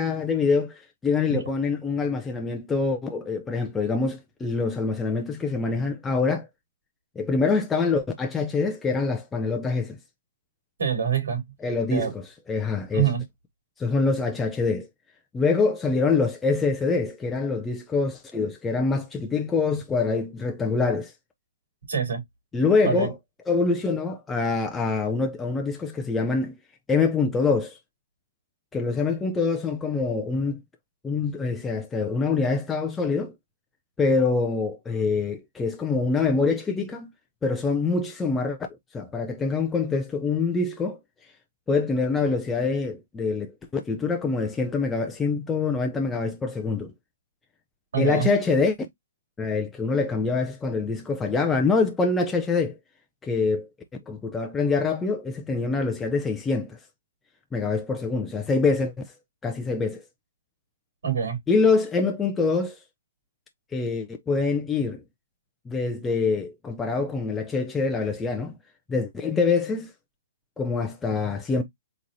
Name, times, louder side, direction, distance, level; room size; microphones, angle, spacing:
voice 1, 0.0-6.5 7.2-10.0 11.6-13.1 13.8-14.9 15.3-21.1 22.5-23.2 23.5-26.5 26.9-27.8 28.7-30.6 31.0-33.3 34.0-37.1 37.4-38.6 38.9-41.0 41.7-46.9 48.0-48.8 49.4-52.8 53.2-53.7 54.1-56.8 57.5-58.9 59.4-60.0 61.5-62.8 63.7-65.0 65.7-68.6 68.9-69.9 70.6-71.6, left 4 dB, 10° left, 0.4 m, -25 dB
voice 2, 10.8-11.4 11.9-12.1 12.9-13.2 21.9-22.2 22.8-23.1 47.9-48.3 61.0-61.4, right 8 dB, 75° right, 2.6 m, -25 dB
4.0 x 3.0 x 2.5 m
hypercardioid pair, 165°, 0 cm